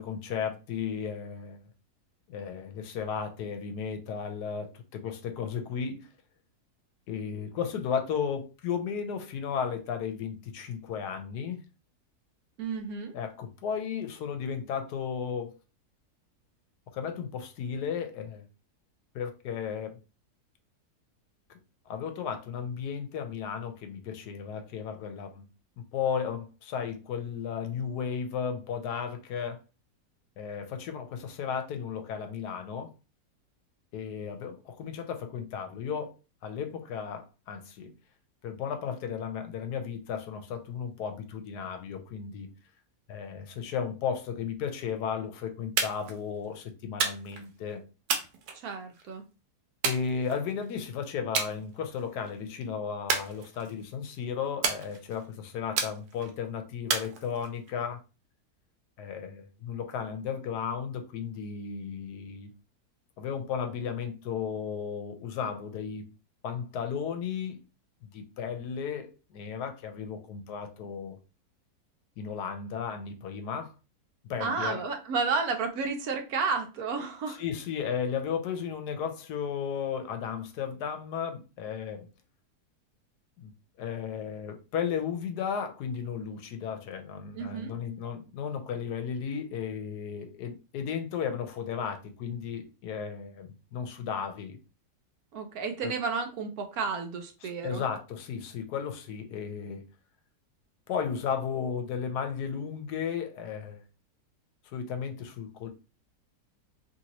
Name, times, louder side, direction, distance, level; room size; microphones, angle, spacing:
voice 1, 0.0-1.6 2.3-6.1 7.1-11.6 13.1-15.5 16.9-18.5 19.1-20.0 21.9-25.5 25.9-29.6 30.4-32.9 33.9-36.1 36.4-37.9 38.4-42.5 43.1-47.8 49.8-58.0 59.0-62.5 63.2-66.0 66.4-67.6 68.0-71.2 72.2-73.7 74.3-74.8 77.3-82.1 83.4-83.5 83.8-94.6 95.8-95.9 97.4-99.8 100.9-103.8 104.6-105.7, left 7 dB, 85° left, 1.2 m, -34 dB
voice 2, 12.6-13.1 48.5-49.2 74.4-77.4 87.3-87.7 95.3-97.8, right 4 dB, 70° right, 1.1 m, -32 dB
sound 1, 45.8-46.2 47.0-47.5 48.1-49.0 49.8-50.6 51.3-51.5 51.9-52.3 53.1-53.9 54.6-55.3 55.8-56.3 56.9-57.7, right 5 dB, 85° right, 1.2 m, -31 dB
3.0 x 2.7 x 2.9 m
omnidirectional pair, 1.7 m